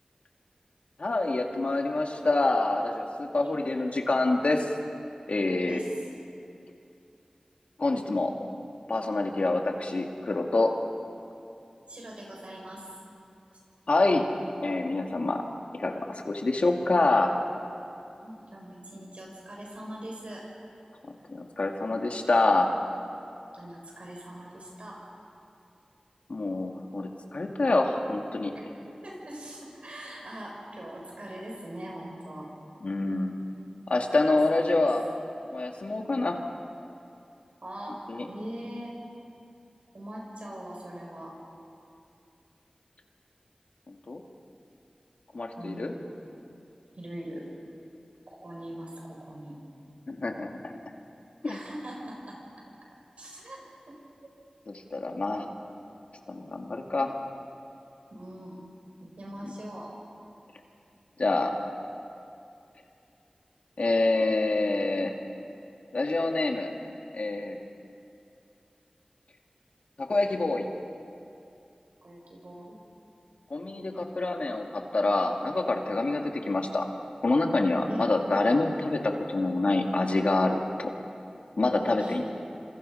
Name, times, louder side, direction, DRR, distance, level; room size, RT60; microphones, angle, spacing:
voice 1, 1.0-4.7 5.3-5.8 7.8-8.3 8.9-10.7 13.9-14.2 14.6-15.4 15.7-17.3 21.3-22.7 26.3-28.5 32.8-33.4 33.9-35.0 35.5-36.4 38.1-38.3 43.9-44.2 45.3-45.9 50.1-50.5 51.4-51.6 54.7-55.5 56.3-57.1 61.2-61.6 63.8-65.1 65.9-66.7 67.1-67.6 70.0-70.7 73.5-76.9 77.2-80.9 81.6-82.2, left 2 dB, 80° left, 2 dB, 2.3 m, -26 dB
voice 2, 11.9-12.9 18.1-20.5 23.5-25.1 28.5-28.6 29.0-32.5 34.2-34.9 37.6-39.0 39.9-41.4 45.5-46.1 47.0-47.5 48.3-49.5 51.4-52.4 53.2-53.6 53.9-54.0 54.2-54.3 58.1-58.6 59.0-59.9 72.0-72.8 77.8-78.1 82.0-82.1, right 1 dB, 70° right, -2 dB, 7.4 m, -42 dB
28.5 x 26.5 x 5.7 m, 2.6 s
wide cardioid pair, 60°, 2 cm